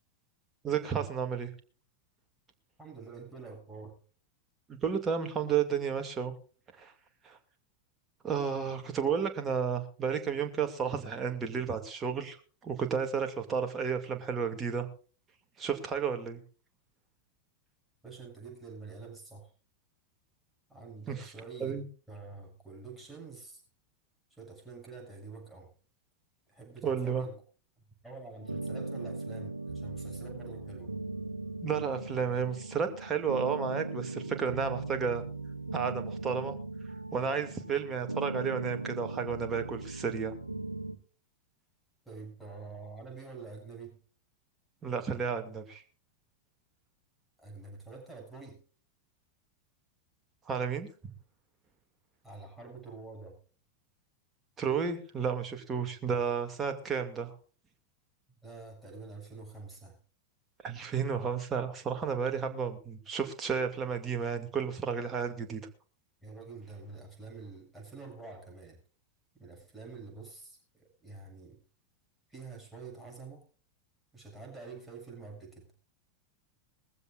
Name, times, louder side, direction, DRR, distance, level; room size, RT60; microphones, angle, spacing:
voice 1, 0.6-1.5 4.7-6.3 6.8-6.9 7.2-7.4 8.2-12.4 12.6-14.9 15.6-16.4 21.1-21.2 21.6-21.8 26.8-27.2 31.6-35.2 35.7-36.6 37.1-40.3 44.8-45.8 50.5-50.9 54.6-57.3 60.6-65.6, right 6 dB, 20° right, 5 dB, 2.5 m, -32 dB
voice 2, 2.8-4.0 18.0-19.5 20.7-23.6 24.3-25.7 26.5-27.4 28.0-31.0 42.0-44.0 47.4-48.6 52.2-53.4 58.4-60.0 66.2-68.8 69.3-71.6 72.3-73.4 74.1-75.7, right 4 dB, ahead, -1 dB, 7.3 m, -47 dB
sound 1, 28.4-40.9, right 3 dB, 80° right, 1.3 m, -39 dB
21.0 x 15.0 x 2.5 m, 0.38 s
figure-of-eight pair, 90°, 0 cm